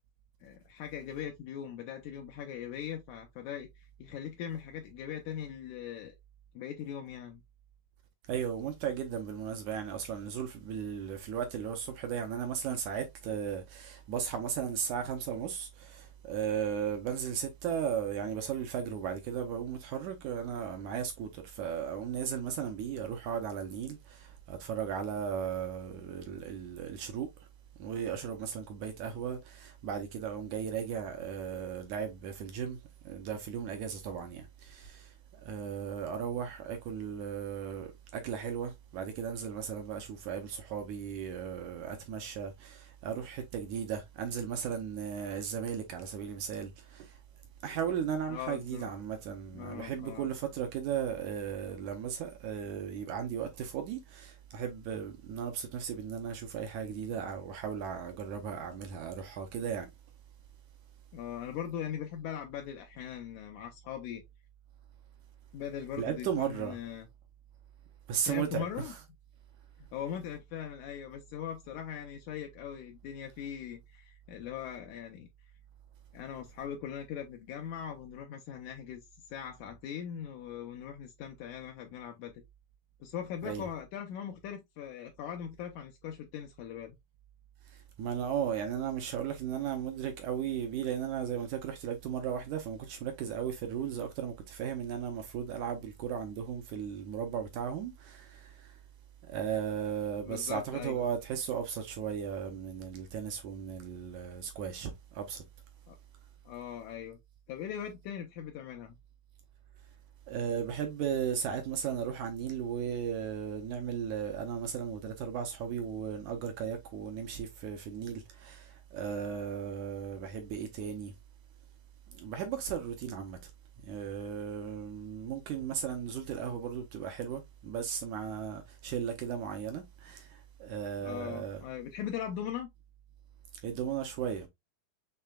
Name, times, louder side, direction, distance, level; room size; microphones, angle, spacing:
voice 1, 0.4-6.2 6.6-7.4 48.3-48.9 49.5-50.3 61.1-64.2 65.5-67.1 68.3-68.9 69.8-75.3 76.1-79.0 79.3-82.3 83.0-87.0 100.2-101.0 105.9-106.0 106.5-107.2 107.5-109.0 131.0-132.7, left 9 dB, 80° left, 1.8 m, -40 dB
voice 2, 8.3-27.3 27.8-47.2 47.6-59.9 66.0-66.8 68.1-69.0 83.4-83.7 87.7-98.8 99.3-105.4 110.3-121.1 122.1-123.5 123.8-131.6 133.6-134.5, right 8 dB, 80° right, 1.8 m, -36 dB
6.9 x 3.2 x 2.3 m
omnidirectional pair, 4.1 m